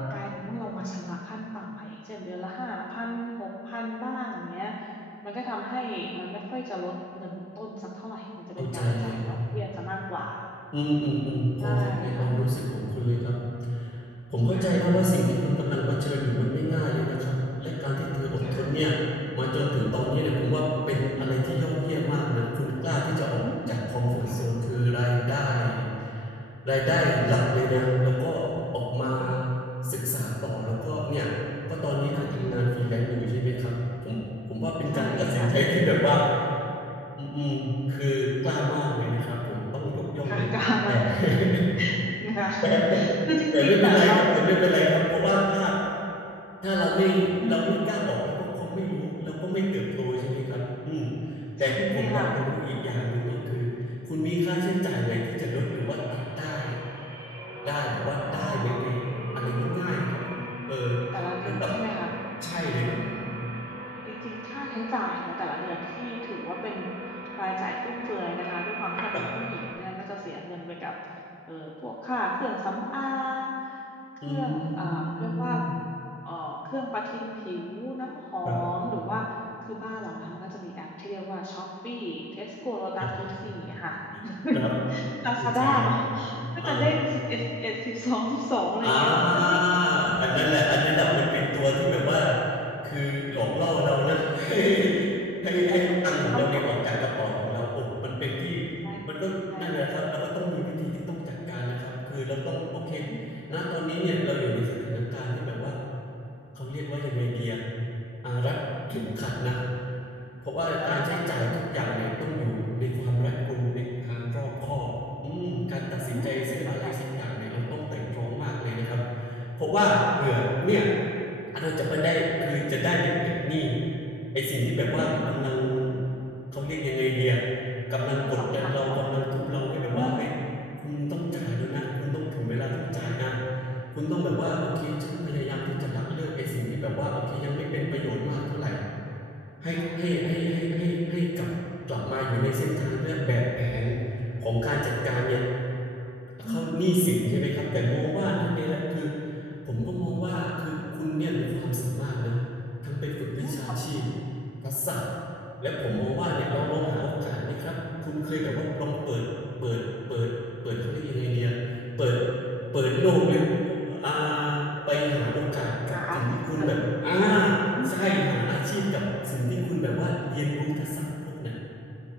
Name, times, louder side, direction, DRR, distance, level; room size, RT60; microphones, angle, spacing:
voice 1, 0.1-10.4 11.6-12.3 14.5-14.8 18.4-18.7 23.4-23.7 24.1-24.4 29.2-29.4 32.1-32.6 34.9-35.5 39.0-39.3 40.2-41.0 41.8-41.9 42.2-42.6 42.9-44.4 45.3-45.6 47.4-47.6 51.6-52.4 52.7-52.8 53.3-53.5 58.3-58.6 61.1-62.1 62.9-63.3 64.0-71.2 71.5-73.8 74.3-75.6 76.2-84.6 84.9-89.6 91.0-91.4 95.9-96.6 98.8-99.0 99.5-99.8 103.0-103.2 103.5-103.6 108.9-109.1 110.8-111.2 116.1-116.5 116.8-117.0 119.9-120.1 124.9-125.3 128.2-129.0 129.9-130.3 139.7-140.0 146.4-146.7 153.4-154.1 165.9-166.2 166.6-166.7 167.8-168.0, left 1 dB, 10° left, -5 dB, 0.5 m, -32 dB
voice 2, 8.6-9.4 10.7-13.4 13.6-14.0 14.3-18.9 19.3-26.4 26.6-29.5 29.8-31.3 31.7-33.7 34.0-34.2 34.5-36.7 37.2-40.5 40.9-41.7 42.6-43.0 43.5-45.7 46.6-56.8 57.6-59.0 59.3-60.4 60.7-61.0 61.4-61.7 62.4-63.0 69.1-69.2 74.2-75.8 78.4-78.6 84.2-84.7 85.6-85.9 86.6-86.8 88.8-92.4 92.8-95.1 95.4-98.7 99.1-105.7 106.5-107.6 108.2-108.6 108.9-109.6 110.4-114.9 115.2-120.9 121.5-123.8 124.3-126.0 126.5-127.4 127.9-130.3 130.8-133.4 134.0-138.8 139.6-141.5 141.9-145.4 146.5-152.4 152.8-154.0 154.6-155.0 155.6-157.8 158.0-159.2 159.6-159.8 160.1-160.3 160.6-162.2 162.7-167.5 167.9-171.5, left 1 dB, 25° left, -7 dB, 0.9 m, -27 dB
spindle motor, 55.5-69.7, right 1 dB, 20° right, 0.9 m, -38 dB
9.8 x 7.6 x 2.2 m, 2.8 s
head